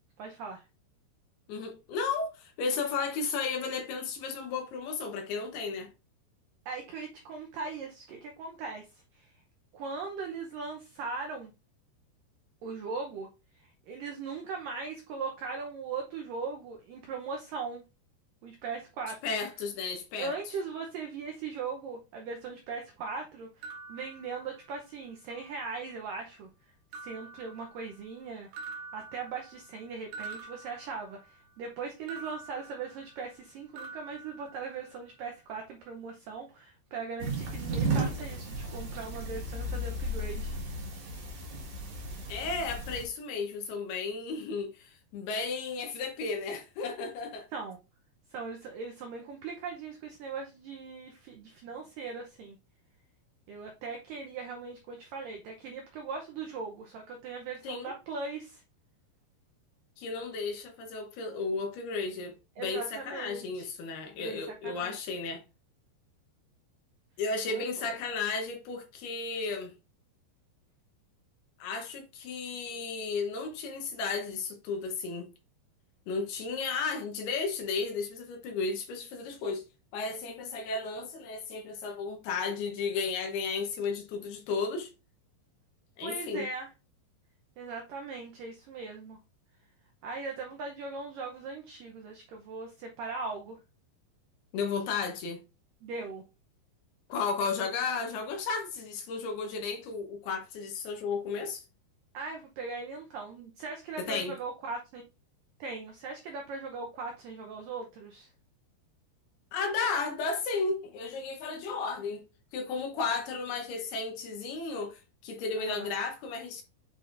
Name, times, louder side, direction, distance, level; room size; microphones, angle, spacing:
voice 1, 0.2-0.6 6.7-9.4 9.7-11.5 12.6-13.3 13.6-17.8 18.4-19.2 20.2-26.5 26.9-40.6 47.5-47.8 48.3-52.6 53.5-58.6 62.6-63.7 64.2-65.0 67.5-68.0 86.0-86.7 87.6-89.2 90.0-93.6 95.8-96.2 102.1-105.0 105.6-108.3 115.6-115.9, right 4 dB, 90° right, 1.9 m, -39 dB
voice 2, 1.5-5.9 19.2-20.3 42.3-47.5 57.6-57.9 60.0-65.4 67.2-69.7 71.6-75.3 76.1-79.7 79.9-84.9 86.0-86.4 94.5-95.4 97.1-101.6 104.0-104.4 109.5-112.2 112.5-116.6, left 4 dB, 70° left, 2.8 m, -34 dB
sound 1, 23.6-24.9 25.3-26.1 26.9-28.2 28.5-31.5 32.1-33.5 33.8-35.1, right 4 dB, 75° right, 2.9 m, -47 dB
water on glass, 37.2-43.0, right 2 dB, 45° right, 2.1 m, -34 dB
8.2 x 5.5 x 2.6 m
omnidirectional pair, 5.2 m